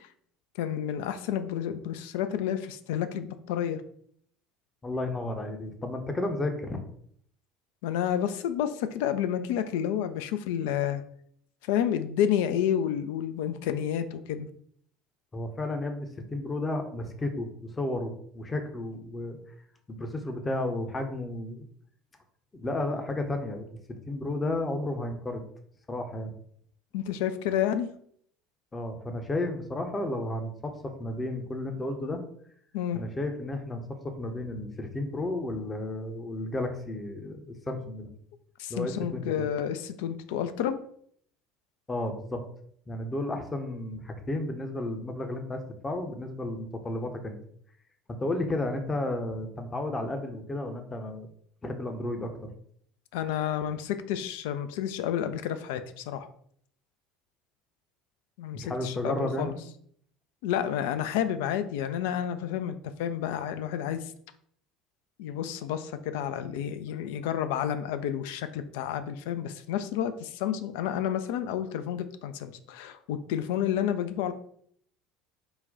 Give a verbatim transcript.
كان من احسن البرو- البروسيسورات اللي هي في استهلاك البطاريه. الله ينور عليك، طب ما انت كده مذاكر. ما انا بصيت بصه كده قبل ما اجيلك، اللي هو بشوف ال- فاهم الدنيا ايه وال- والامكانيات وكده. هو فعلا يا ابني ال ستاشر برو ده مسكته وصوره وشكله والبروسيسور بتاعه وحجمه، لا لا حاجة تانية. ال ستاشر برو ده عمره ما هينقرض الصراحة يعني. انت شايف كده يعني؟ اه فأنا شايف بصراحة لو هنصفصف ما بين كل اللي أنت قلته ده، أنا امم. شايف إن إحنا نصفصف ما بين ال تلتاشر برو وال والجالاكسي السامسونج ده اللي هو اس السامسونج اتنين وعشرين. اس اتنين وعشرين الترا. اه بالظبط، يعني دول أحسن حاجتين بالنسبة للمبلغ اللي أنت عايز تدفعه بالنسبة لمتطلباتك أنت. فأنت قول لي كده، يعني أنت أنت متعود على الأبل وكده ولا أنت بتحب الأندرويد أكتر؟ انا ما مسكتش ما مسكتش ابل قبل كده في حياتي بصراحه. ما مش حابب مسكتش ابل تجرب يعني؟ خالص. لا انا حابب عادي يعني، انا انا فاهم، انت فاهم بقى، الواحد عايز يبص بصه كده على الايه، ي- يجرب عالم ابل والشكل بتاع ابل، فاهم؟ بس في نفس الوقت السامسونج، انا انا مثلا اول تليفون جبته كان سامسونج، والتليفون اللي انا بجيبه على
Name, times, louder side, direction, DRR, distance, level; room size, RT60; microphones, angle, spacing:
voice 1, 0.6-3.8 7.8-11.0 11.7-14.5 26.9-27.9 32.7-33.0 38.6-40.8 53.1-56.3 58.4-59.5 60.4-64.1 65.2-74.3, left 10 dB, 60° left, 10 dB, 0.3 m, -30 dB
voice 2, 4.8-6.8 15.3-19.4 19.9-21.7 22.5-25.4 25.9-26.3 28.7-32.2 32.9-38.1 38.7-39.5 41.9-42.4 42.9-47.4 48.1-51.3 51.6-52.5 58.5-59.6, left 1 dB, 20° left, 6 dB, 0.7 m, -33 dB
3.9 x 2.2 x 3.8 m, 0.63 s
figure-of-eight pair, 65°, 0 cm